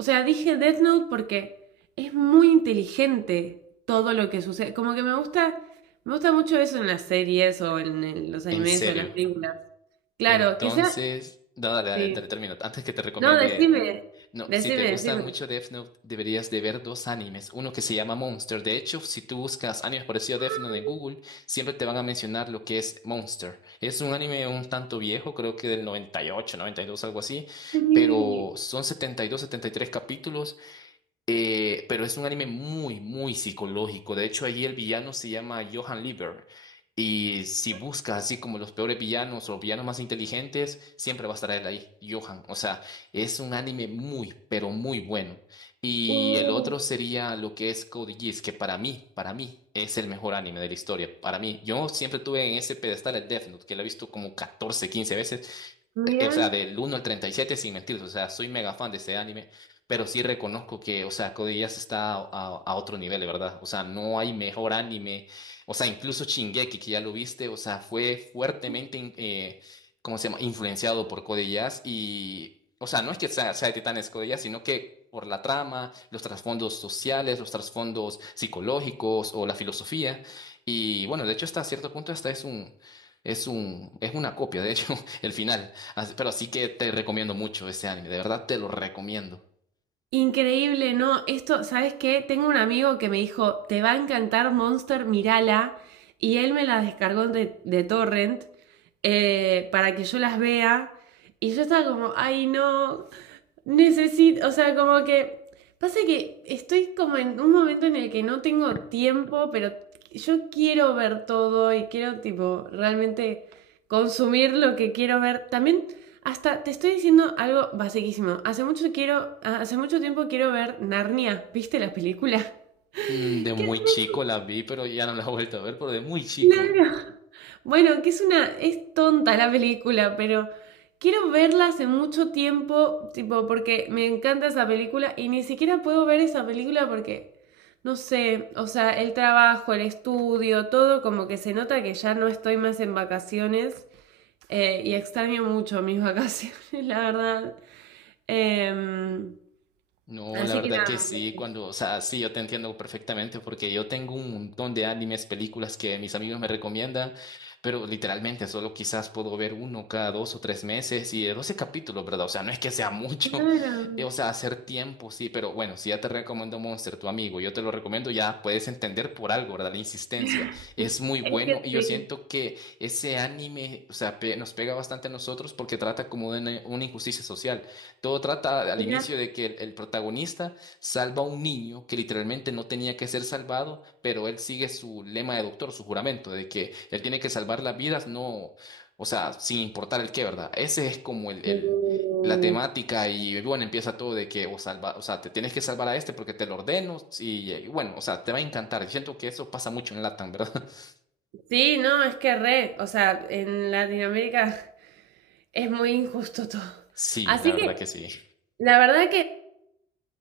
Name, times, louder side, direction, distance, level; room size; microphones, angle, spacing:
voice 1, 0.0-1.5 2.0-3.5 3.9-5.6 6.1-9.5 10.2-10.9 12.0-12.2 13.2-14.0 14.5-15.2 20.4-20.8 27.7-28.5 46.1-46.7 56.0-56.4 90.1-95.7 96.2-98.4 99.0-100.9 101.4-103.4 103.7-105.3 105.8-109.7 110.1-113.4 113.9-115.8 116.2-122.5 122.9-124.2 126.4-130.5 131.0-137.2 137.8-143.8 144.5-148.0 148.3-149.3 150.3-151.2 163.3-164.1 170.2-170.9 171.2-172.0 178.9-179.0 191.5-192.6 201.5-204.6 205.5-206.8 207.3-207.7 208.6-209.2, right 12 dB, 85° right, 1.0 m, -23 dB
voice 2, 8.5-9.1 10.3-11.3 11.6-13.6 14.3-30.9 31.3-55.7 56.2-72.5 72.8-74.8 75.1-89.4 123.1-126.7 150.1-183.8 184.0-191.7 192.2-200.9 207.0-208.2, left 3 dB, 20° left, 1.0 m, -31 dB
17.5 x 8.1 x 4.3 m
cardioid pair, 110°, 17 cm